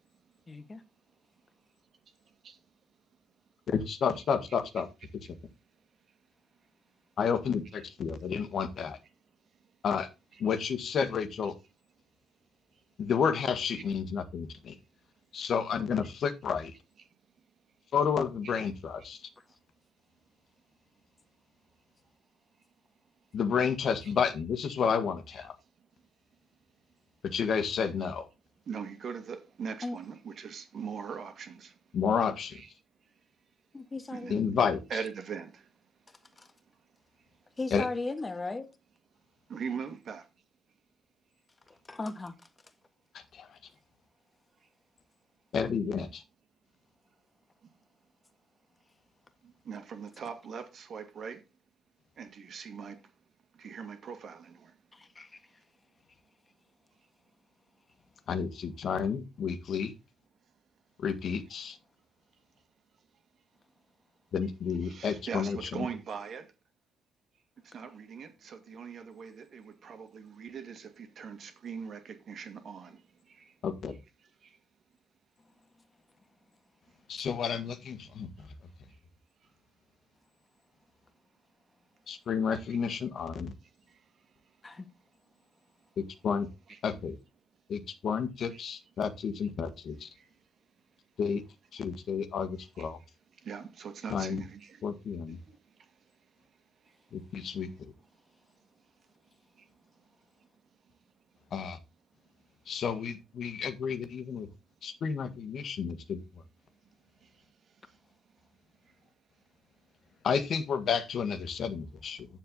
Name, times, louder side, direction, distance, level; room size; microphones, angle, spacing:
voice 1, 0.5-0.8 29.8-30.0 33.7-34.3 36.4-36.5 37.6-38.7 41.7-42.3 54.9-55.4 84.6-84.9, left 3 dB, 25° left, 1.5 m, -37 dB
voice 2, 3.7-4.9 7.2-9.0 9.8-10.1 10.4-11.5 13.0-14.7 15.3-16.7 17.9-19.2 23.3-25.5 27.2-28.3 31.9-32.6 34.3-34.8 37.7-37.8 43.1-43.6 45.5-46.2 58.3-59.9 61.0-61.8 64.3-65.9 73.6-74.0 77.1-78.3 82.1-83.5 86.0-86.5 86.8-87.1 87.7-90.1 91.2-91.4 91.7-93.0 94.1-94.4 94.8-95.4 97.1-97.9 101.5-101.8 102.7-104.5 104.8-106.2 110.2-112.3, left 6 dB, 60° left, 1.6 m, -31 dB
voice 3, 28.7-31.8 32.5-32.7 34.1-34.4 34.9-35.7 39.5-40.2 44.6-44.7 49.4-51.5 52.2-53.1 53.5-54.8 64.8-66.5 67.6-73.6 74.4-74.6 78.4-78.5 78.9-79.0 79.4-79.5 82.7-83.0 83.6-84.7 86.7-86.8 88.5-88.6 90.1-90.4 92.8-92.9 93.4-94.8 95.3-96.0 96.8-97.0 99.5-99.7 100.4-100.5 107.2-108.0 108.8-108.9, right 6 dB, 60° right, 2.1 m, -42 dB
8.8 x 7.4 x 4.0 m
cardioid pair, 90°, 0 cm